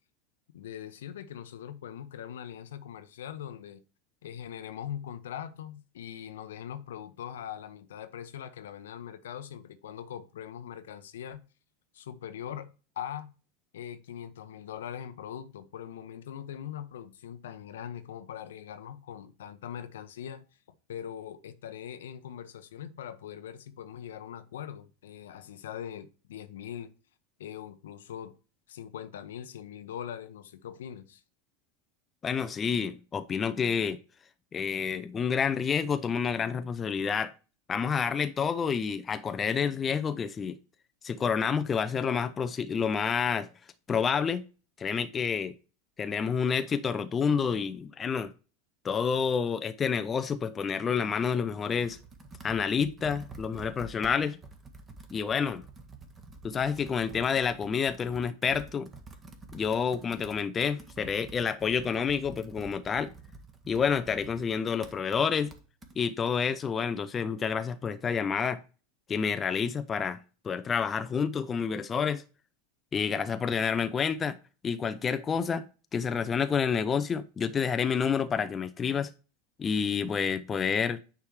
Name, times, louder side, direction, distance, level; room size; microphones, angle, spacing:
voice 1, 0.5-3.8 4.2-11.4 11.9-13.3 13.7-20.4 20.9-26.9 27.4-28.4 28.7-31.2, left 9 dB, 65° left, 0.8 m, -41 dB
voice 2, 32.2-34.0 34.5-37.3 37.7-40.6 41.0-43.5 43.9-44.4 44.8-45.5 46.0-48.3 48.8-52.0 52.4-54.4 55.1-55.6 56.4-58.9 59.5-63.1 63.7-65.5 66.0-68.6 69.1-70.2 70.4-72.2 72.9-74.4 74.6-75.7 75.9-79.1 79.6-81.0, left 6 dB, 25° left, 0.5 m, -29 dB
Computer keyboard, 51.3-65.9, right 3 dB, 20° right, 1.4 m, -49 dB
9.5 x 3.4 x 4.6 m
figure-of-eight pair, 85°, 0 cm